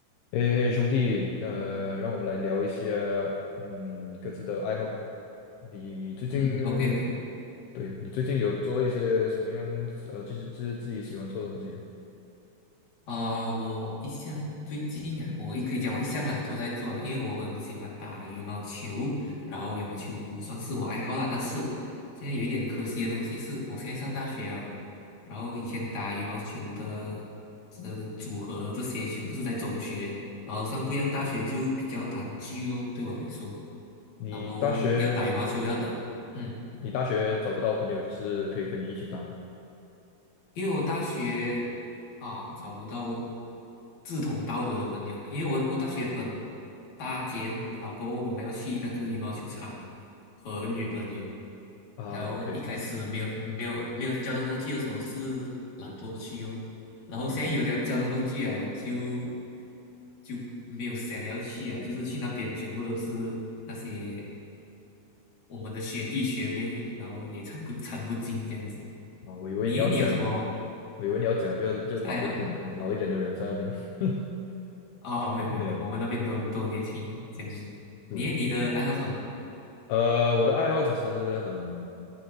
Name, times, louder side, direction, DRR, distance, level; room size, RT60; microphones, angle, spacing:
voice 1, 0.3-5.1 5.7-7.0 7.7-11.8 34.2-35.3 36.8-39.3 52.0-52.6 57.3-57.5 69.2-70.3 71.0-74.2 75.5-75.9 78.1-78.3 79.9-81.9, left 5 dB, 80° left, -1 dB, 2.9 m, -29 dB
voice 2, 6.3-7.1 13.1-21.9 22.2-24.7 25.3-27.2 27.7-30.1 30.5-33.5 34.3-35.9 36.3-36.6 40.6-41.6 42.2-43.3 44.0-46.4 47.0-49.8 50.4-51.3 52.1-55.5 55.8-56.6 57.1-59.3 60.2-60.4 60.7-63.4 63.7-64.2 65.5-68.8 69.6-70.4 72.0-72.4 75.0-77.7 78.1-79.2, left 2 dB, 50° left, -5 dB, 4.0 m, -32 dB
18.5 x 15.5 x 3.2 m, 3.0 s
omnidirectional pair, 4.6 m